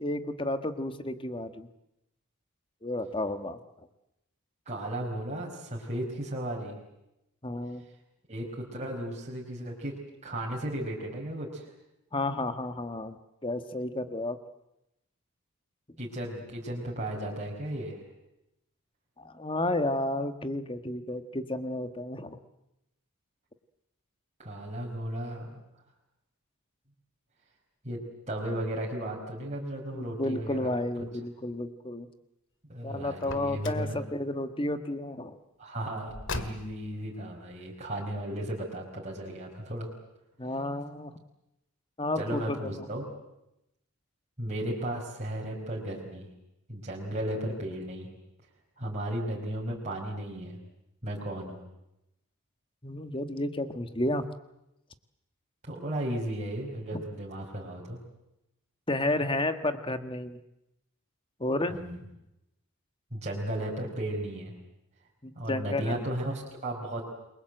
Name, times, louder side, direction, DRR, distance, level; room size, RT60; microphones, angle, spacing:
voice 1, 0.0-1.7 2.8-3.6 7.4-7.8 12.1-13.2 13.4-14.4 19.2-22.4 29.9-32.1 32.8-35.4 40.4-41.1 42.0-42.9 52.8-54.3 56.9-57.0 58.9-60.4 61.4-61.8 65.2-66.0, left 1 dB, 25° left, 9 dB, 1.4 m, -32 dB
voice 2, 4.7-6.8 8.3-10.0 10.2-11.7 16.0-18.0 24.4-25.6 27.8-28.0 28.3-30.7 32.7-34.0 35.6-39.9 42.2-43.0 44.4-46.3 46.7-48.1 48.8-50.6 51.0-51.6 55.6-58.0 61.7-62.0 63.1-64.5 65.3-67.0, right 1 dB, 30° right, -2 dB, 4.9 m, -35 dB
Car, 33.2-33.9 36.1-36.9, left 3 dB, 55° left, 2.0 m, -38 dB
29.0 x 22.5 x 7.9 m, 0.87 s
head